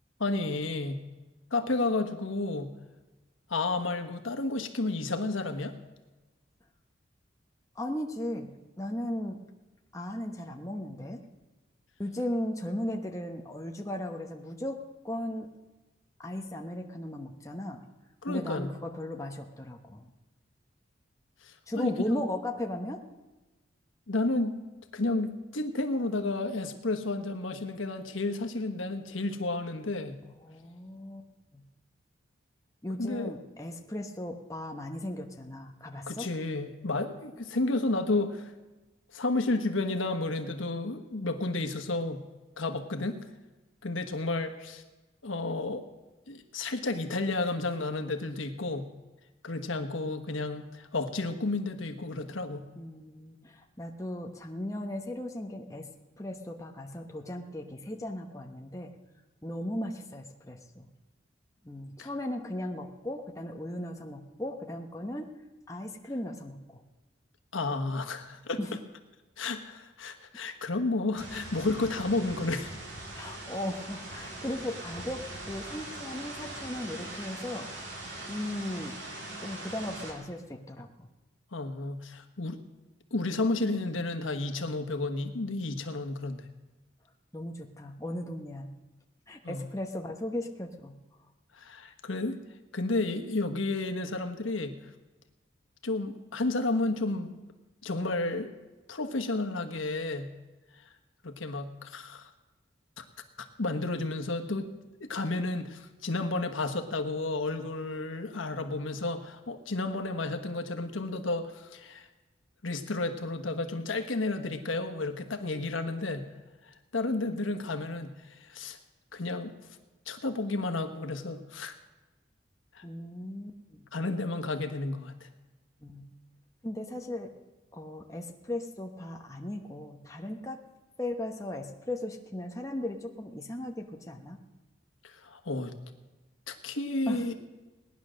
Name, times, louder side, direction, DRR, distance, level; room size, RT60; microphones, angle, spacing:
voice 1, 0.2-1.0 1.5-2.7 3.5-5.7 18.2-18.7 21.4-21.9 24.1-24.6 24.9-30.2 33.0-33.3 36.1-38.5 39.1-42.2 42.6-43.2 43.8-44.8 45.2-45.8 46.3-48.9 49.4-52.6 62.0-62.1 67.5-68.6 69.4-72.7 81.5-82.6 83.1-86.5 89.4-89.7 91.5-92.4 92.7-94.8 95.8-97.4 97.8-98.5 98.9-100.3 101.2-102.3 103.0-103.1 103.6-104.7 105.0-112.1 112.6-116.3 116.9-118.8 119.1-119.5 120.1-121.8 122.7-122.8 123.9-125.3 135.0-135.7 136.5-137.3, left 2 dB, 90° left, 6 dB, 1.3 m, -31 dB
voice 2, 7.7-9.4 9.9-11.2 12.0-14.8 15.0-15.5 16.2-17.8 18.3-20.1 21.7-23.0 30.2-31.3 31.5-31.6 32.8-36.3 52.8-55.9 56.2-58.9 59.4-60.9 61.6-65.3 65.7-66.8 68.6-68.7 73.1-77.7 78.3-79.0 79.4-81.1 87.3-88.7 89.3-91.0 122.8-123.9 125.8-126.1 126.6-127.3 127.7-130.6 131.0-134.4 137.1-137.2, left 1 dB, 15° left, 2 dB, 1.0 m, -37 dB
sound 1, 71.2-80.1, right 1 dB, 65° right, 3.4 m, -41 dB
18.5 x 10.5 x 6.4 m, 1.1 s
head